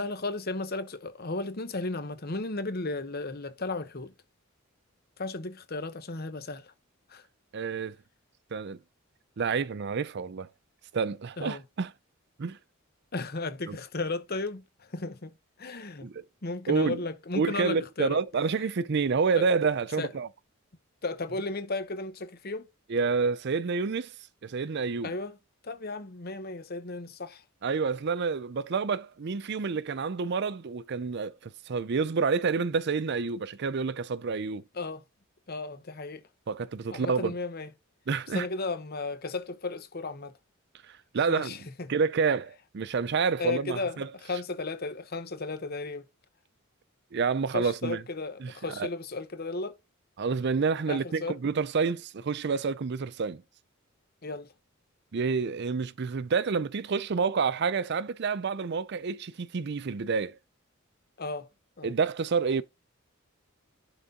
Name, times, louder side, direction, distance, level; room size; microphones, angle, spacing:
voice 1, 0.0-4.1 5.2-6.7 7.1-7.2 11.4-11.6 13.1-15.3 15.6-16.1 16.4-18.2 19.3-19.5 20.0-20.1 21.0-22.7 25.0-25.4 25.6-27.4 34.7-35.0 35.5-36.2 36.9-37.7 38.3-40.3 41.3-41.9 43.4-46.0 47.5-49.8 50.9-51.4 54.2-54.5 61.2-61.5 61.8-61.9, left 3 dB, 45° left, 1.0 m, -34 dB
voice 2, 7.5-8.0 8.5-8.8 9.4-10.5 10.9-11.9 12.4-12.6 13.7-13.8 16.0-16.2 16.7-17.0 17.4-20.3 22.9-24.1 24.4-25.1 27.6-34.6 36.5-37.3 38.1-38.5 41.1-41.5 41.9-44.1 47.1-48.0 48.4-48.9 50.2-53.4 55.1-60.4 61.8-62.6, right 5 dB, 50° right, 0.5 m, -28 dB
11.0 x 4.0 x 3.8 m
head